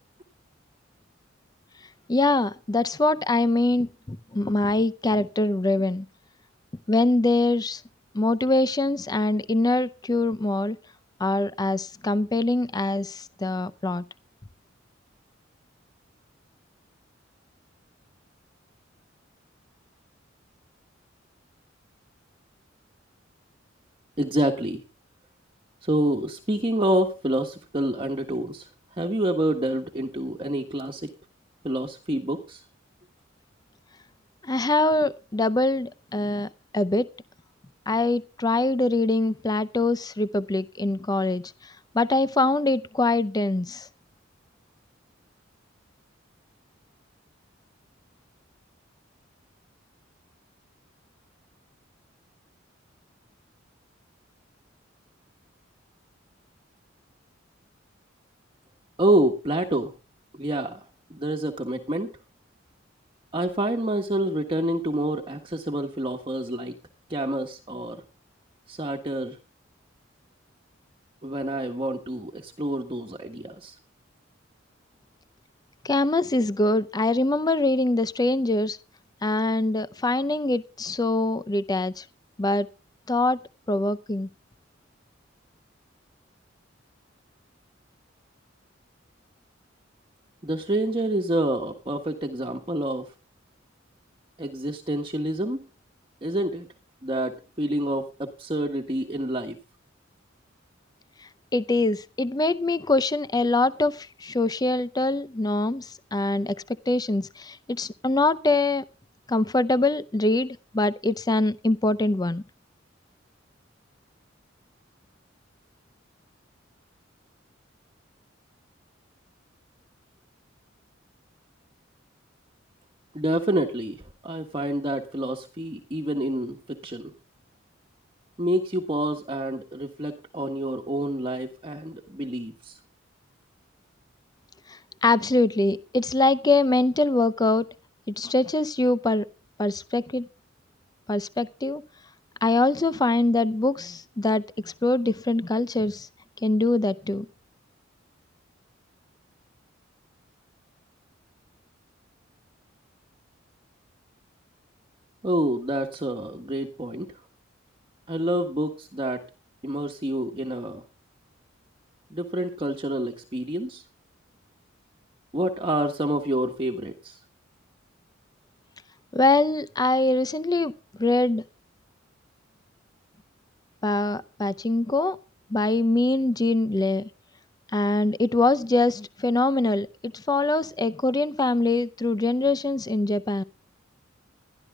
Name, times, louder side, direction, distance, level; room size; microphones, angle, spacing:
voice 1, 2.1-6.1 6.9-7.8 8.1-10.8 11.2-14.0 34.4-37.1 37.9-43.9 75.8-78.8 79.2-82.0 82.4-82.7 83.1-83.4 83.7-84.3 101.5-106.6 106.9-108.8 109.3-112.4 134.7-137.7 138.1-139.3 139.6-140.3 141.1-141.8 142.4-146.1 146.4-147.3 169.1-170.7 171.0-171.4 173.8-175.2 175.5-177.1 177.7-183.4, left 2 dB, 20° left, 0.5 m, -23 dB
voice 2, 24.2-24.8 25.8-31.1 31.6-32.6 59.0-59.9 60.3-60.8 61.1-62.1 63.3-66.7 67.1-68.0 68.7-69.4 71.2-73.8 90.4-93.1 94.4-95.7 96.2-96.7 97.0-99.6 123.1-127.1 128.4-132.8 155.2-157.2 158.1-159.2 159.6-160.8 162.1-163.8 165.3-167.2, right 1 dB, 25° right, 1.5 m, -27 dB
22.0 x 12.5 x 2.3 m
head